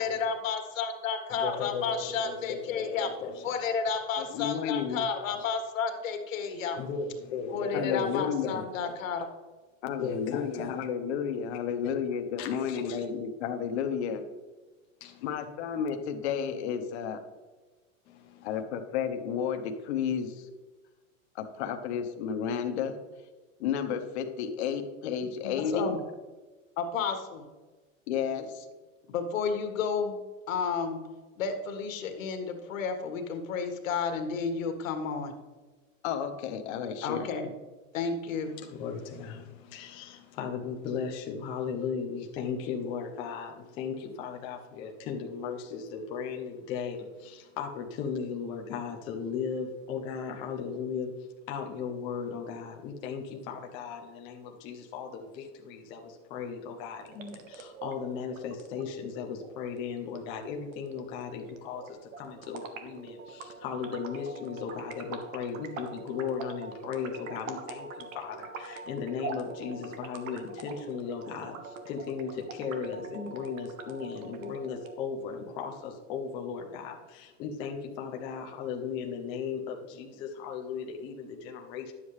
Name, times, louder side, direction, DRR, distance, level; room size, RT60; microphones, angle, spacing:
voice 1, 0.0-3.1 3.4-6.8 7.5-9.3 25.4-26.0 26.8-27.4 29.1-30.2 30.5-31.0 31.4-35.3 37.0-37.5 37.9-38.5, left 5 dB, 80° left, 5 dB, 1.6 m, -31 dB
voice 2, 1.3-3.6 4.3-4.5 5.3-5.4 6.8-8.9 10.0-10.9 11.8-11.9 12.4-13.1 15.0-15.4 18.1-18.6 38.5-81.9, left 6 dB, 15° left, 1 dB, 0.3 m, -37 dB
voice 3, 4.2-5.0 7.7-8.6 9.8-14.2 15.2-17.2 18.4-20.3 21.6-22.9 23.6-26.0 28.1-28.6 36.0-37.3, left 7 dB, 55° left, 6 dB, 1.1 m, -32 dB
sound 1, 57.0-75.0, right 3 dB, 75° right, 1.4 m, -44 dB
10.5 x 7.5 x 3.2 m, 1.2 s
supercardioid pair, 160°, 40 cm